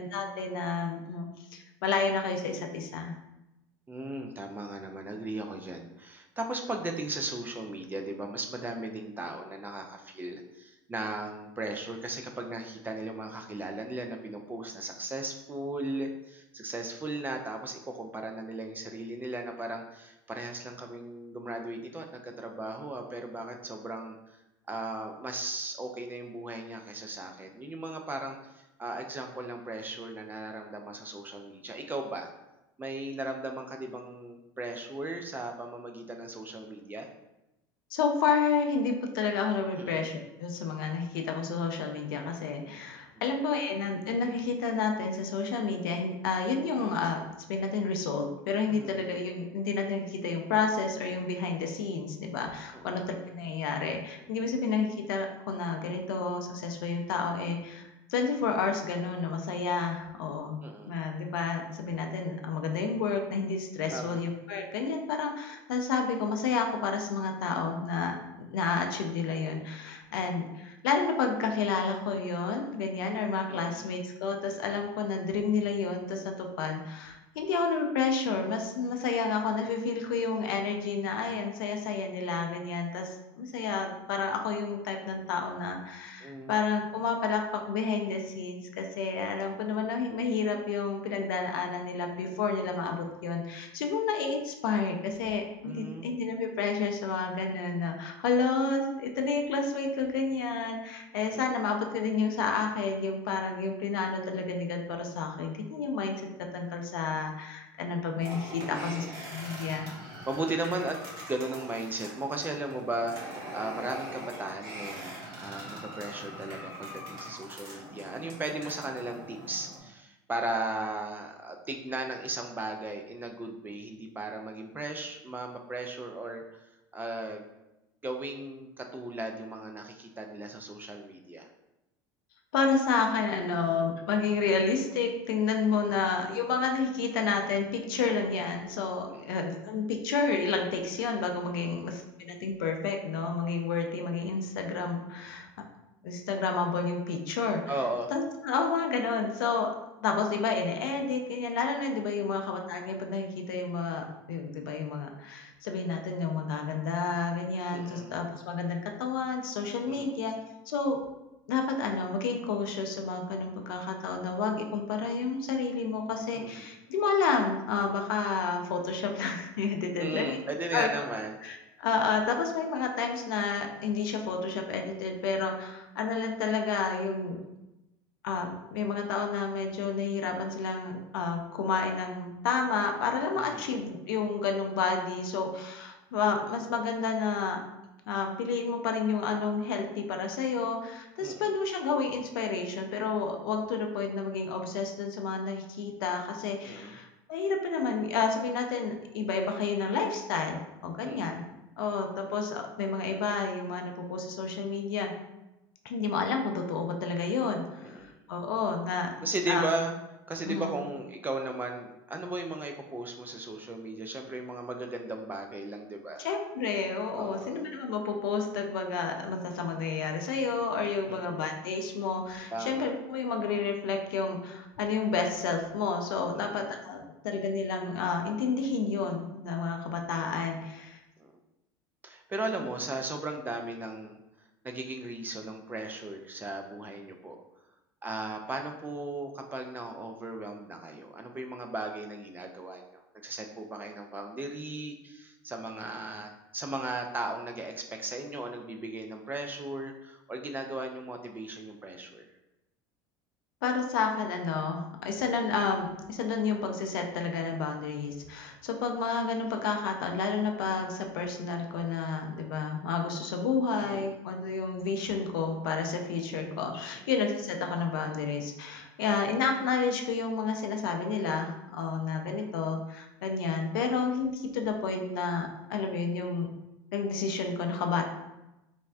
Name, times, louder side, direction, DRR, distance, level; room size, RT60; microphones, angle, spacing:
voice 1, 0.0-3.1 37.9-47.2 47.5-68.2 68.5-109.9 132.5-145.5 146.0-147.7 148.1-149.7 150.0-160.4 160.7-161.0 161.5-170.4 170.7-170.9 171.4-177.4 178.2-187.6 188.1-201.4 201.8-205.1 205.8-209.1 209.5-209.6 210.4-210.7 216.2-231.0 253.6-276.5 276.9-278.0, left 5 dB, 75° left, 4 dB, 0.4 m, -30 dB
voice 2, 3.9-24.4 24.7-32.3 32.8-37.1 39.8-40.0 48.7-49.0 52.7-53.0 60.6-60.9 63.9-64.2 73.5-73.9 86.2-86.6 92.2-92.4 95.6-96.0 101.3-101.4 108.6-109.1 110.3-111.0 111.3-126.7 126.9-127.5 128.0-131.5 135.8-136.0 139.1-139.3 141.6-141.9 147.7-148.1 152.1-152.2 157.7-158.2 159.9-160.2 166.3-166.7 170.0-171.3 183.3-183.7 191.2-191.5 196.6-197.0 201.0-201.4 207.8-208.1 209.2-209.9 210.3-216.3 217.1-217.6 221.1-221.4 222.5-222.8 226.3-226.6 231.2-231.4 232.0-234.2 234.6-237.4 238.0-242.8 243.2-252.3 263.8-264.2 272.2-272.5, right 2 dB, 15° right, 4 dB, 0.4 m, -37 dB
sound 1, 108.2-119.8, right 1 dB, 50° right, 1.5 m, -43 dB
3.3 x 2.1 x 2.4 m, 0.94 s
hypercardioid pair, 80°, 12 cm